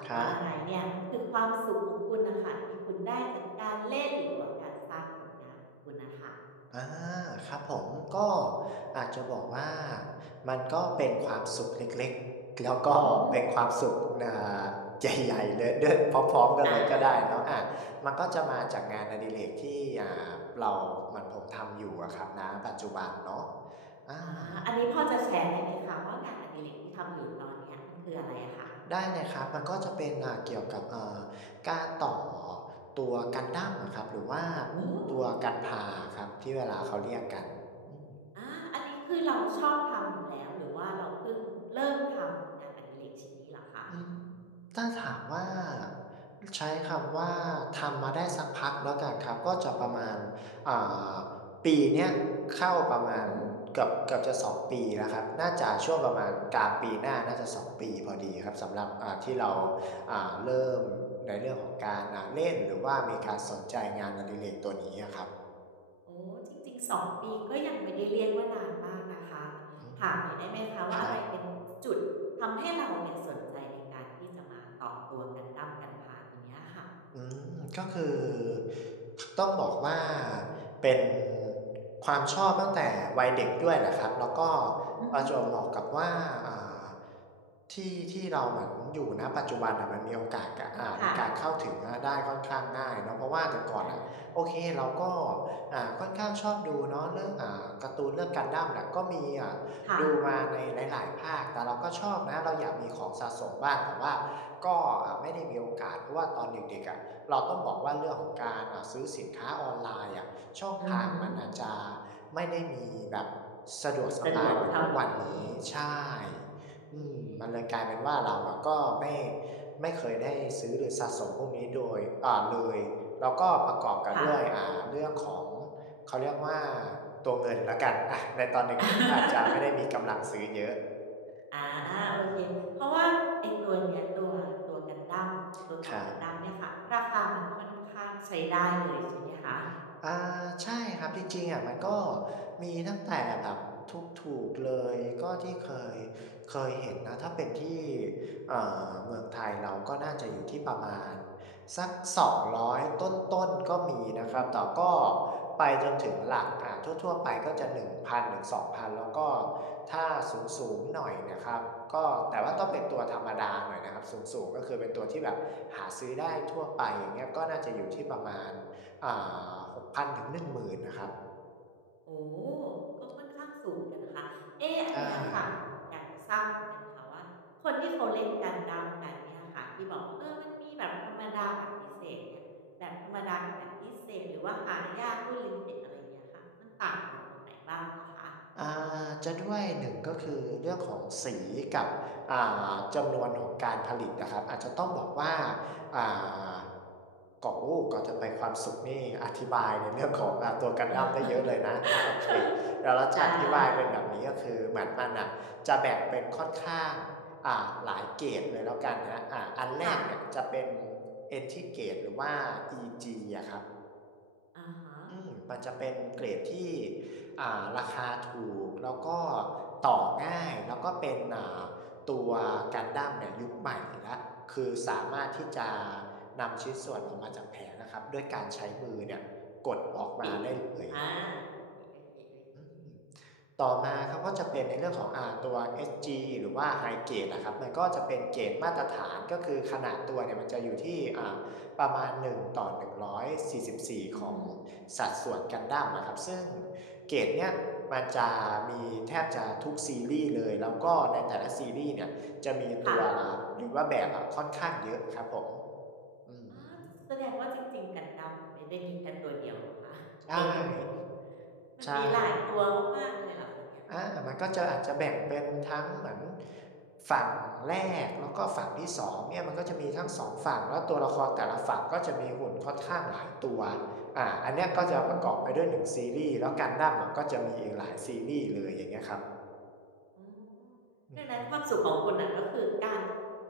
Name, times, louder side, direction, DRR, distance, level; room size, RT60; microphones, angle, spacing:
voice 1, 0.1-5.6 5.9-6.3 13.0-13.3 16.6-17.2 24.2-28.8 34.7-35.3 38.4-43.9 53.2-53.4 66.1-69.6 70.0-71.5 71.8-72.0 72.4-76.8 85.0-85.3 91.0-91.2 93.8-94.1 99.8-100.0 110.8-111.3 114.2-115.5 115.7-115.9 116.3-116.5 116.9-117.4 124.1-124.3 128.8-129.5 131.5-132.5 132.8-135.4 135.7-139.7 154.1-154.5 162.6-162.7 172.1-172.8 173.2-174.2 174.6-175.5 175.9-176.0 176.3-177.2 177.6-181.5 181.8-182.4 182.8-188.3 200.9-201.1 201.8-202.5 203.1-203.8 209.8-210.0 214.5-215.1 230.2-230.3 230.9-231.6 231.9-232.4 244.1-244.5 252.8-253.0 256.5-256.8 257.1-260.0 260.4-260.8 261.8-263.5 263.7-263.8 274.6-274.8 275.2-275.5 280.2-280.7 281.2-283.1, right 3 dB, 55° right, 1 dB, 1.0 m, -34 dB
voice 2, 6.7-12.1 12.6-23.5 23.8-24.6 28.9-34.7 35.1-37.5 37.8-38.1 43.9-45.9 46.4-51.2 51.6-52.1 52.5-65.3 69.8-70.0 70.9-71.2 77.1-81.5 82.0-87.0 87.7-107.0 107.3-113.2 113.7-122.9 123.2-125.7 126.1-127.0 127.2-128.8 129.1-130.8 131.8-132.2 135.8-136.1 140.0-143.6 143.9-161.6 161.9-171.1 174.9-175.5 188.6-196.7 197.4-202.4 202.8-207.1 207.4-210.9 211.3-213.6 215.1-219.5 219.8-221.7 222.1-224.2 224.5-226.0 226.3-229.2 229.6-231.0 232.6-233.3 233.6-247.5 247.9-255.6 256.3-256.9 260.3-260.7 261.8-262.3 263.9-266.7 267.0-273.8 274.1-279.2 281.1-281.5, right 2 dB, 20° right, 2 dB, 0.9 m, -33 dB
11.0 x 4.1 x 3.4 m, 2.5 s
figure-of-eight pair, 90°, 0 cm